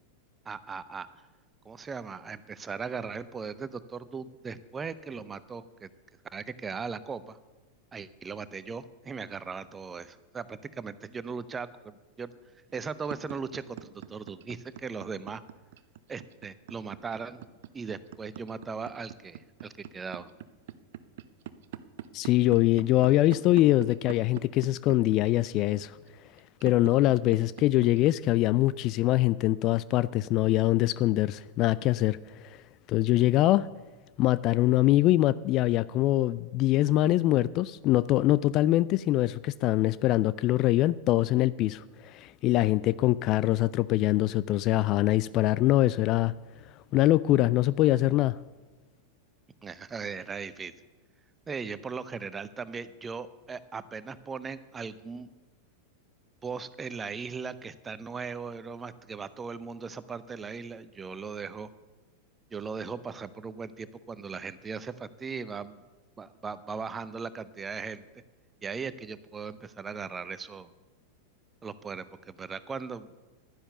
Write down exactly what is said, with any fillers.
a, a, a, ¿cómo se llama? A empezar a agarrar el poder del Doctor Doom después de que lo mató, que, que cada vez que quedaba la copa, ahí lo maté yo y me agarraba todo eso. O sea, prácticamente yo no luchaba, con- yo esas dos veces no luché contra el Doctor Doom, hice que los demás este, lo mataran y después yo mataba al que, al que quedaba. Sí, yo vi, yo había visto videos de que había gente que se escondía y hacía eso. Pero no, las veces que yo llegué es que había muchísima gente en todas partes, no había dónde esconderse, nada que hacer. Entonces yo llegaba, matar a un amigo y, ma- y había como diez manes muertos, no, to- no totalmente, sino eso que estaban esperando a que los revivan, todos en el piso. Y la gente con carros atropellándose, otros se bajaban a disparar, no, eso era una locura, no se podía hacer nada. Era difícil. Sí, yo por lo general también, yo eh, apenas ponen algún boss en la isla que está nuevo, y broma, que va todo el mundo a esa parte de la isla, yo lo dejo, yo lo dejo pasar por un buen tiempo cuando la gente ya se fatiga, va, va, va- va bajando la cantidad de gente, y ahí es que yo puedo empezar a agarrar eso, los poderes, porque en verdad cuando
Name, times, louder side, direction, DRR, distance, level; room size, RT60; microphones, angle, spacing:
voice 1, 0.5-1.1 1.6-5.9 6.3-7.4 7.9-12.3 12.7-15.4 16.1-17.4 17.7-20.3 49.6-50.7 51.5-55.3 56.4-61.7 62.5-65.8 66.2-68.0 68.6-70.7 71.6-73.1, right 5 dB, 15° right, 15 dB, 0.7 m, -38 dB
sound 1, 12.7-28.3, right 13 dB, 55° right, 0.6 m, -42 dB
voice 2, 22.1-25.9 26.6-32.6 32.9-33.7 34.2-46.3 46.9-48.4, left 15 dB, 40° left, 18 dB, 0.3 m, -24 dB
11.5 x 10.0 x 6.8 m, 1.2 s
figure-of-eight pair, 90°, 0 cm